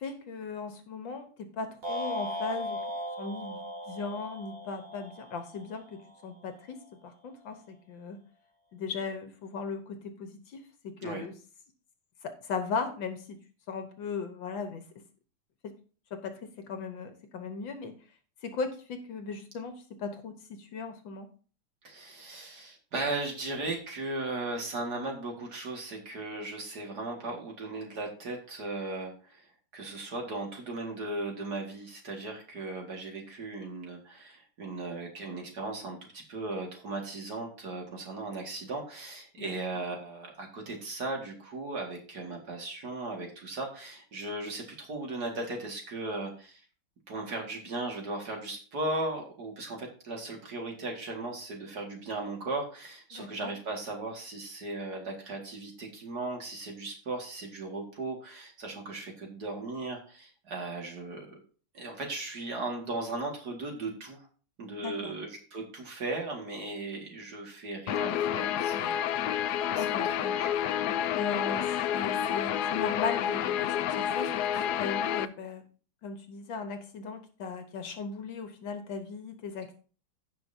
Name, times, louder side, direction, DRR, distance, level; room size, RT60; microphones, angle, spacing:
voice 1, 0.0-2.8 3.2-8.2 8.7-11.3 12.2-13.4 13.7-14.8 16.1-17.9 18.4-21.3 39.4-39.5 53.1-53.5 64.8-65.1 69.8-70.1 71.2-71.7 71.9-75.6 76.0-79.8, left 4 dB, 65° left, 7 dB, 1.7 m, -37 dB
sound 1, 1.8-6.1, left 1 dB, 30° right, 1.3 m, -38 dB
voice 2, 21.8-29.5 29.7-46.6 47.1-61.4 61.7-64.3 64.6-69.0 69.7-70.5, right 2 dB, 50° right, 1 dB, 2.4 m, -37 dB
Guitar, 67.9-75.2, left 10 dB, 90° left, 0.8 m, -29 dB
16.5 x 5.6 x 2.7 m, 0.40 s
omnidirectional pair, 2.4 m